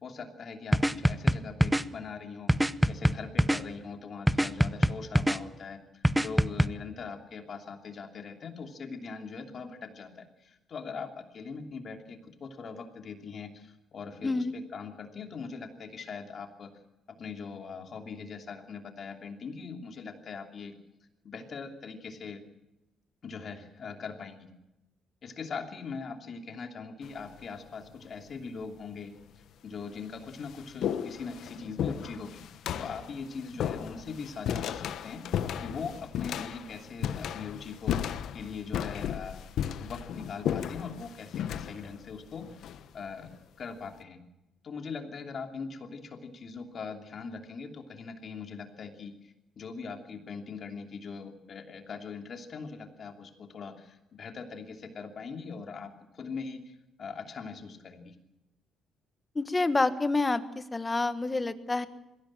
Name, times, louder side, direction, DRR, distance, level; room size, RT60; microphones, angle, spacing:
voice 1, 0.0-16.7 17.1-20.7 21.2-22.4 23.2-24.5 25.2-32.4 32.8-38.0 38.3-39.4 39.8-43.3 43.6-44.2 44.6-58.1, left 5 dB, 50° left, 4 dB, 3.0 m, -41 dB
sound 1, 0.7-1.8 2.5-3.6 4.3-5.4 6.0-6.7, equal, 5° right, 0.7 m, -24 dB
voice 2, 14.2-14.5 59.3-61.9, left 3 dB, 20° left, 11 dB, 1.5 m, -28 dB
sound 2, 27.0-27.5 28.4-28.5 29.4-29.5 29.8-43.4, left 9 dB, 75° left, 1.0 m, -35 dB
21.5 x 16.0 x 8.9 m, 0.94 s
cardioid pair, 90°, 0 cm